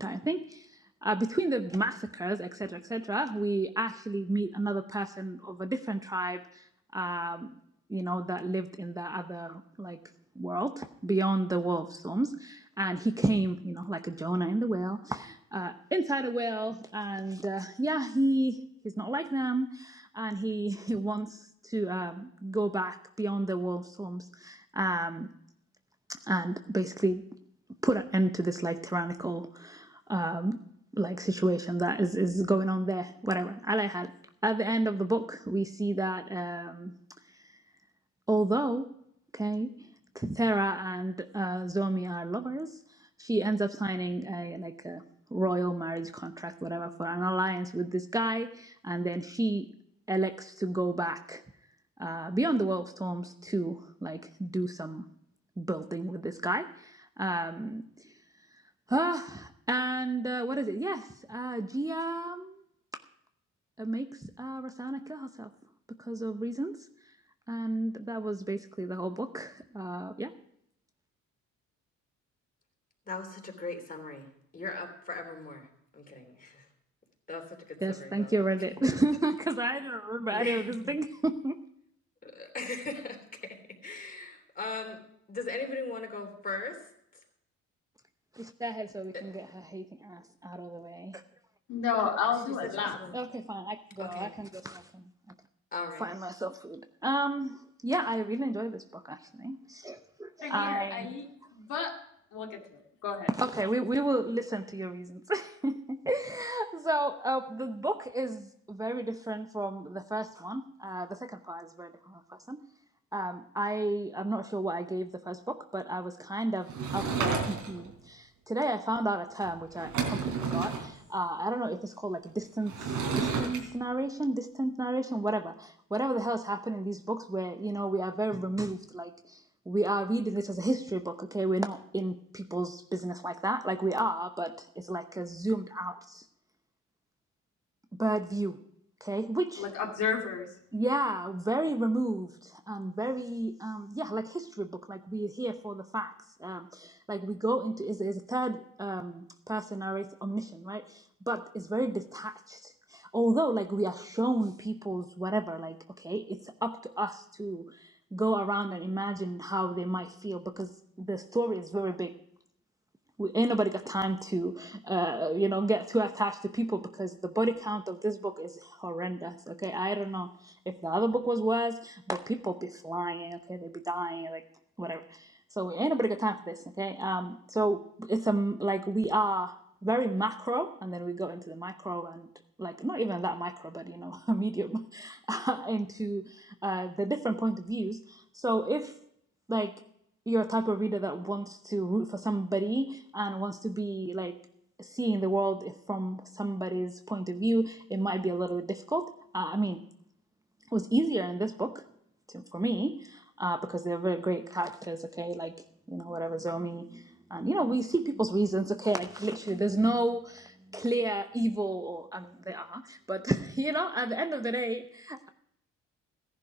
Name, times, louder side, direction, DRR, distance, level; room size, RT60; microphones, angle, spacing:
voice 1, 0.0-6.7 6.9-7.5 7.9-10.0 10.4-18.6 18.8-25.3 26.1-27.2 27.8-30.6 30.9-34.1 34.4-36.9 37.3-37.5 38.3-38.9 39.3-42.8 43.2-45.0 45.3-49.7 50.1-51.4 52.0-55.0 55.6-58.1 58.9-62.6 63.8-65.5 66.0-66.8 67.5-70.3 77.8-81.5 88.3-91.2 93.1-94.5 96.0-101.1 103.3-112.6 113.1-136.2 137.9-138.6 139.0-139.7 140.7-146.1 146.4-160.7 161.0-162.1 163.2-174.4 174.8-179.6 179.8-182.3 182.6-188.9 189.5-189.7 190.3-194.4 194.8-199.8 200.7-201.8 202.3-205.5 205.9-215.3, right 1 dB, 10° right, 7 dB, 0.8 m, -31 dB
voice 2, 73.1-74.3 74.5-75.7 75.9-76.6 77.3-78.4 80.3-80.7 82.2-83.4 83.8-85.0 85.3-86.7 89.1-89.2 92.8-93.1 94.0-94.3 95.7-96.0, left 3 dB, 30° left, 4 dB, 3.2 m, -38 dB
voice 3, 91.7-93.0 100.4-101.2 101.5-101.9 102.3-103.3 139.6-140.5, left 7 dB, 75° left, 2 dB, 2.3 m, -32 dB
Sliding door / Wood, 116.7-117.9 119.4-119.5 119.8-120.9 122.7-123.6, right 5 dB, 90° right, 3.9 m, -31 dB
14.5 x 11.0 x 4.9 m, 0.72 s
cardioid pair, 90°, 30 cm